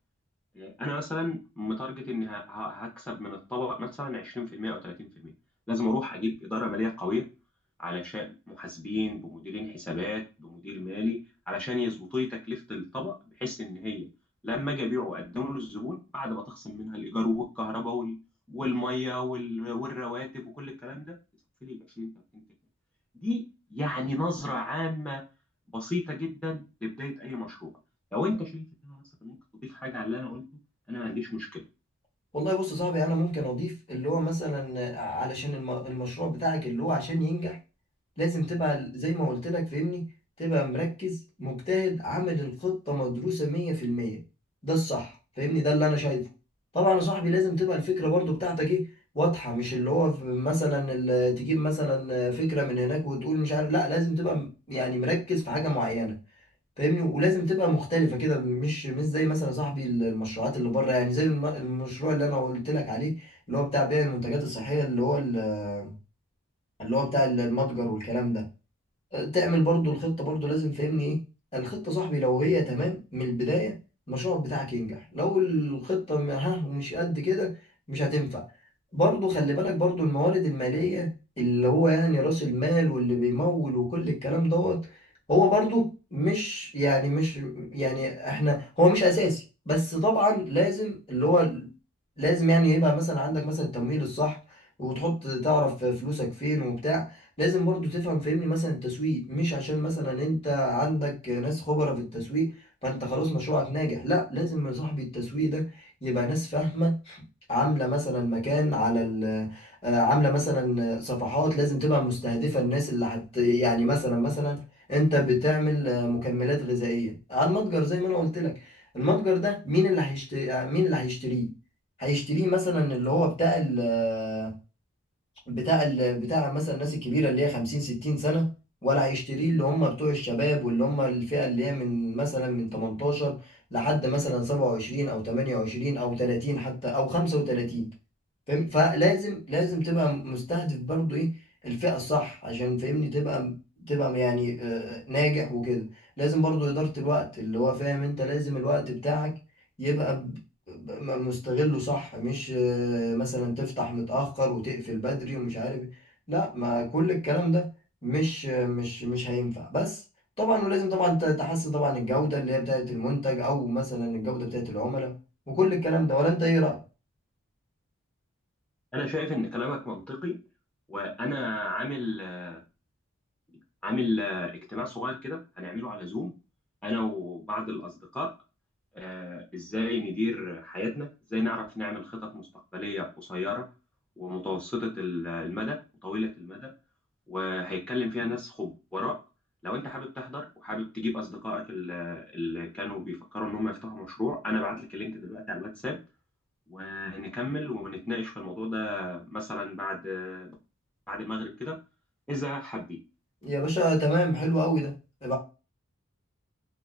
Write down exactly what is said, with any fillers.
آه، انا مثلا متارجت اني ه- ه- هكسب من الطبق مثلا عشرين في المية او ثلاثين في المية. لازم اروح اجيب اداره ماليه قويه، علشان محاسبين بمديرين حسابات بمدير مالي، علشان يظبطوا لي تكلفه الطبق، بحيث ان هي لما اجي ابيعه واقدمه للزبون بعد ما تخصم منها الايجار والكهرباء وال- والميه وال- والرواتب وكل الكلام ده، يصفي لي عشرين ثلاثين في المية. دي يعني نظره عامه بسيطه جدا لبدايه اي مشروع. لو انت شايف ان انا مثلا ممكن تضيف حاجه على اللي انا قلته، انا ما عنديش مشكله. والله بص يا صاحبي، انا ممكن اضيف اللي هو مثلا علشان الم- المشروع بتاعك اللي هو عشان ينجح لازم تبقى زي ما قلت لك، فهمني، تبقى مركز مجتهد عامل الخطة مدروسة مية في المية. ده الصح، فاهمني، ده اللي انا شايفه. طبعا يا صاحبي لازم تبقى الفكرة برضو بتاعتك ايه، واضحة. مش اللي هو في- مثلا ال- تجيب مثلا فكرة من هناك وتقول مش عارف، لا، لازم تبقى م- يعني مركز في حاجة معينة، فاهمني. ولازم تبقى مختلفة كده، مش مش زي مثلا يا صاحبي المشروعات اللي بره، يعني زي الم- المشروع اللي انا قلت لك عليه، اللي هو بتاع بيع المنتجات الصحية، اللي هو ال- اللي هو بتاع المتجر والكلام ده. تعمل برضو الخطة، برضو لازم، فاهمني ايه، الخطة صاحبي لو هي تمام من البداية المشروع بتاعك ينجح. لو الخطة م- ها مش قد كده مش هتنفع. برضو خلي بالك برضو الموارد المالية اللي هو يعني رأس المال واللي بيمول وكل الكلام دوت، هو برضو مش يعني مش يعني احنا هو مش أساسي، بس طبعا لازم اللي هو لازم يعني يبقى مثلا عندك مثلا التمويل الصح، وتحط تعرف فلوسك فين وبتاع. لازم برضو تفهم، فاهمني، مثلا التسويق مش عشان مثلا انت عندك ناس خبرة في التسويق فانت خلاص مشروعك ناجح. لا، لازم يا صاحبي التسويق ده يبقى ناس فاهمة، عاملة مثلا مكان على ال آه، عاملة مثلا صفحات لازم تبقى مستهدفة الناس اللي هت يعني مثلا مثلا انت بتعمل آه، مكملات غذائية على المتجر زي ما انا قلت لك. المتجر ده مين اللي هيشتري مين اللي هيشتريه هيشتريه مثلا اللي هو بتاع ال بتاع ال... بتاع مثلا الناس الكبيرة اللي هي خمسين ستين سنة، ولا هيشتريه اللي هم بتوع الشباب واللي هم الفئة اللي هي من مثلا من تمنتاشر لحد مثلا سبعة وعشرين أو تمانية وعشرين أو تلاتين حتى أو خمسة وتلاتين. فاهم؟ فلازم لازم تبقى مستهدف برضو إيه الفئة الصح، عشان فاهمني تبقى تبقى يعني آه، ناجح وكده. لازم برضو إدارة الوقت اللي هو فاهم أنت، لازم الوقت بتاعك يبقى م- مستغله صح، مش آه، مثلا تفتح متأخر وتقفل بدري ومش عارف إيه. لا، ما كل الكلام ده مش آه، مش مش هينفع. بس طبعا ولازم طبعا ت- تحسن طبعا الجودة اللي هي بتاعت المنتج، او مثلا الجودة بتاعت العملاء وكل الكلام ده. ولا انت ايه رأيك؟ انا شايف ان كلامك منطقي، وانا عامل عامل آه، اجتماع صغير كده هنعمله على زوم، انا وبعض الاصدقاء. آه، ازاي ندير حياتنا، ازاي نعرف نعمل خطط مستقبليه قصيره ومتوسطه ال- المدى وطويله المدى، وهيتكلم فيها ناس خبراء. لو انت حابب تحضر وحابب تجيب اصدقائك ال- اللي كانوا بيفكروا ان هم يفتحوا مشروع، انا بعت لك اللينك دلوقتي على الواتساب، ونكمل ونتناقش في الموضوع ده مثلا بعد بعد المغرب كده اذا حابين. يا باشا تمام، حلو قوي ده.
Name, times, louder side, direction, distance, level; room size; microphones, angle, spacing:
voice 1, 0.5-5.3 5.7-7.2 7.8-11.2 11.5-14.1 14.4-18.2 18.5-21.2 21.6-22.4 23.2-23.4 23.7-25.2 25.7-27.7 28.1-29.4 29.6-30.4 30.9-31.6 168.9-170.4 170.9-172.6 173.8-176.3 176.8-178.3 178.9-182.5 182.7-183.6 184.2-186.7 187.3-189.1 189.6-196.0 196.7-200.5 201.1-201.8 202.3-203.0, left 2 dB, 5° left, 0.5 m, -33 dB
voice 2, 32.3-37.6 38.2-40.0 40.4-44.2 44.6-45.1 45.4-46.2 46.7-48.8 49.1-56.2 56.8-65.9 66.8-68.5 69.1-71.2 71.5-73.7 74.1-77.5 77.9-78.4 78.9-81.1 81.4-84.8 85.3-91.7 92.2-94.4 94.8-97.1 97.4-102.5 102.8-105.7 106.0-107.2 107.5-114.6 114.9-118.5 118.9-121.5 122.0-124.5 125.5-128.5 128.8-133.4 133.7-137.9 138.5-141.3 141.6-143.5 143.9-145.9 146.2-149.3 149.8-150.4 150.7-155.9 156.3-157.7 158.0-160.0 160.4-165.1 165.5-166.8 203.4-204.9 205.2-205.4, equal, 25° left, 1.0 m, -26 dB
2.5 x 2.1 x 2.3 m
head